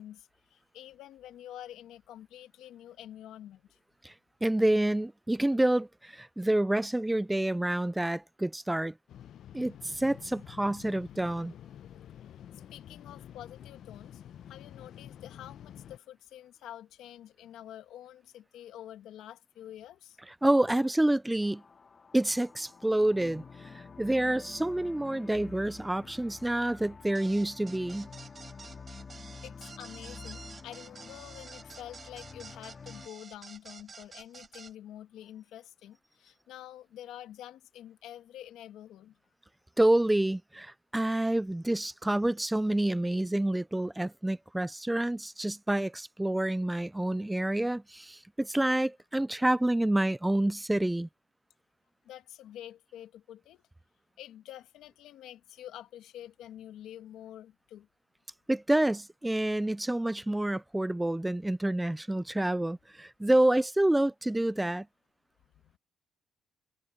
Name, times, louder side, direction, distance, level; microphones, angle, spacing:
voice 1, 0.0-3.8 12.5-14.2 14.5-20.2 29.4-39.2 52.0-53.6 54.2-57.9 65.6-65.7, left 12 dB, 85° left, 2.0 m, -48 dB
voice 2, 4.4-8.9 9.5-11.5 20.3-21.6 22.1-28.1 39.8-51.1 58.5-64.9, right 1 dB, 10° right, 0.3 m, -28 dB
sound 1, 9.1-16.0, left 10 dB, 70° left, 0.6 m, -49 dB
sound 2, 21.4-33.1, left 5 dB, 35° left, 2.1 m, -49 dB
sound 3, 27.1-34.7, right 5 dB, 35° right, 2.9 m, -50 dB
cardioid pair, 90°, 0 cm